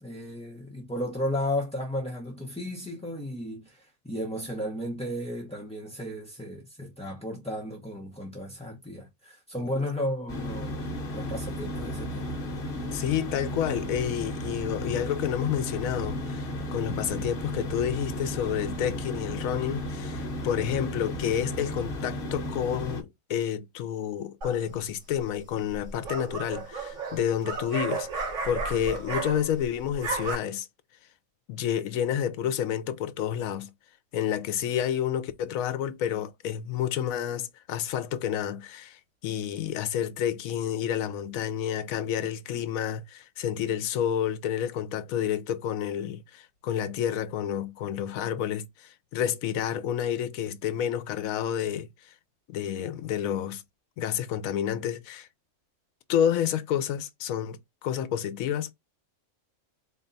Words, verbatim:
Eh, y por otro lado, estás manejando tu físico y, y emocionalmente también se, se, se está aportando con, con todas esas actividades. Son buenos los, los, los pasatiempos de ese tipo. Sí, tal cual. eh, y, y algo que no hemos mencionado con los pasatiempos que tú dijiste sobre el trekking y el running, por ejemplo, que es el contacto con, eh, tu, con el ecosistema y con la parte natural de donde tú vives, porque muchas veces vivimos en ciudades lle- llenas de puro cemento por todos lados, en la que sí hay uno que otro árbol, pero es mucho más asfalto que nada. Y hacer trekking, ir a la montaña, cambiar el clima, sentir el sol, tener el contacto directo con el, con la tierra, con, lo- con los árboles, respirar un aire que esté menos cargado de, de, de los gases contaminantes. Todas esas cosas son cosas positivas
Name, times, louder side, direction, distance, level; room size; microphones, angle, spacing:
voice 1, 0.0-12.2, left 1 dB, 5° left, 0.7 m, -34 dB
sound 1, 10.3-23.0, left 1 dB, 45° left, 1.2 m, -34 dB
voice 2, 12.9-28.1 28.4-30.7 31.5-33.7 34.1-52.1 52.5-53.6 54.0-55.3 56.1-58.7, left 9 dB, 90° left, 1.0 m, -29 dB
sound 2, 24.4-24.8 25.7-29.6 29.9-30.3, right 4 dB, 65° right, 1.6 m, -33 dB
4.2 x 2.3 x 3.9 m
omnidirectional pair, 1.4 m